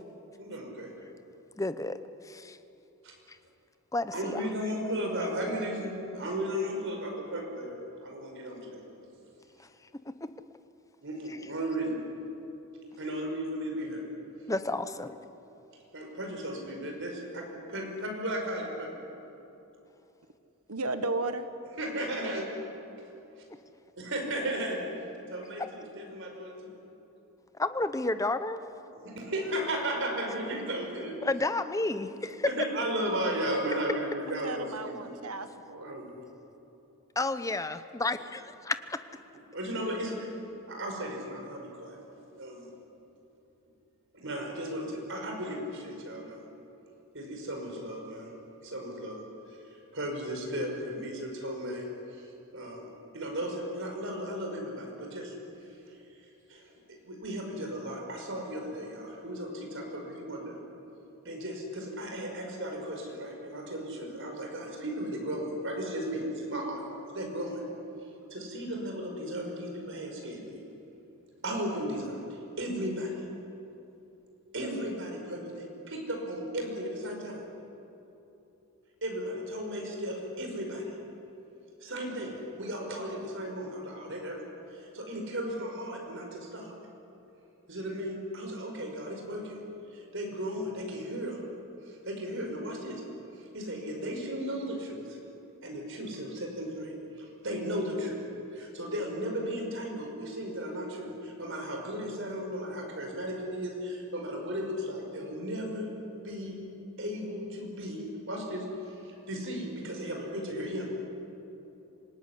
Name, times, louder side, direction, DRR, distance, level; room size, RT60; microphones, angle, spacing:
voice 1, 0.4-0.9 3.0-3.1 4.1-8.8 11.0-12.0 13.0-14.0 14.9-15.0 15.9-18.9 21.8-22.5 24.0-24.8 25.3-26.7 28.9-31.2 31.9-35.2 35.8-36.1 39.5-40.3 40.7-42.0 42.3-42.7 44.1-46.4 47.1-48.3 48.6-49.2 49.5-55.3 55.9-56.0 56.5-60.6 61.2-66.8 67.1-67.6 68.3-70.6 71.4-73.3 74.5-77.4 79.0-81.0 81.8-84.4 84.7-86.7 87.7-89.6 89.9-91.4 91.8-93.1 93.3-95.2 95.6-98.2 98.5-105.9 106.2-106.6 107.0-110.9, equal, 60° right, 1 dB, 5.5 m, -35 dB
voice 2, 1.6-2.0 2.2-2.6 3.9-4.4 10.1-10.3 14.5-15.2 27.6-28.6 31.2-32.5 37.2-39.0, left 2 dB, 15° left, 11 dB, 0.8 m, -31 dB
voice 3, 20.7-21.5 34.4-35.9, right 2 dB, 90° right, 9 dB, 1.4 m, -34 dB
26.0 x 19.0 x 9.9 m, 3.0 s
head